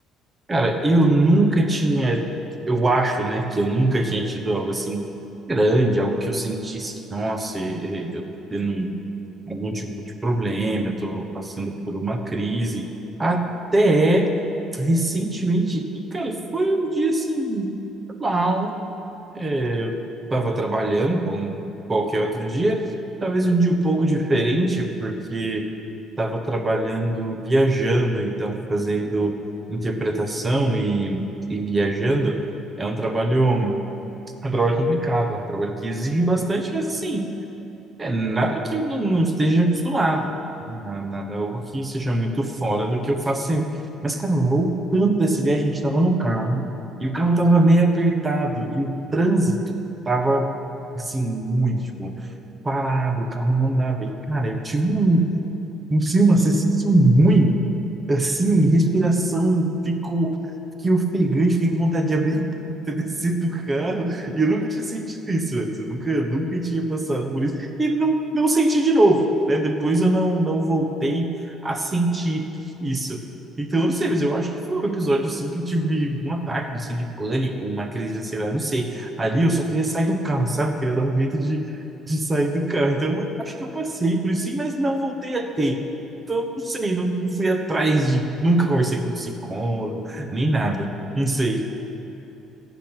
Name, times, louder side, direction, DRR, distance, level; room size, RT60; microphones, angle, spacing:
voice 1, 0.5-2.2 2.7-5.1 5.5-8.2 8.5-8.9 9.5-12.9 13.2-13.4 13.7-14.3 14.7-17.8 18.2-18.7 19.3-19.9 20.3-21.6 21.9-22.8 23.2-25.7 26.2-29.3 29.7-31.2 31.5-32.4 32.8-33.8 34.4-37.3 38.0-40.3 40.7-43.7 44.0-46.6 47.0-49.6 50.0-50.5 50.9-52.2 52.6-55.3 55.9-57.6 58.1-60.4 60.8-62.5 62.9-71.3 71.6-72.5 72.8-73.2 73.6-81.7 82.1-85.8 86.3-90.9 91.1-91.6, right 2 dB, 20° right, 5 dB, 1.1 m, -22 dB
15.0 x 6.1 x 8.9 m, 2.9 s
cardioid pair, 135°, 0 cm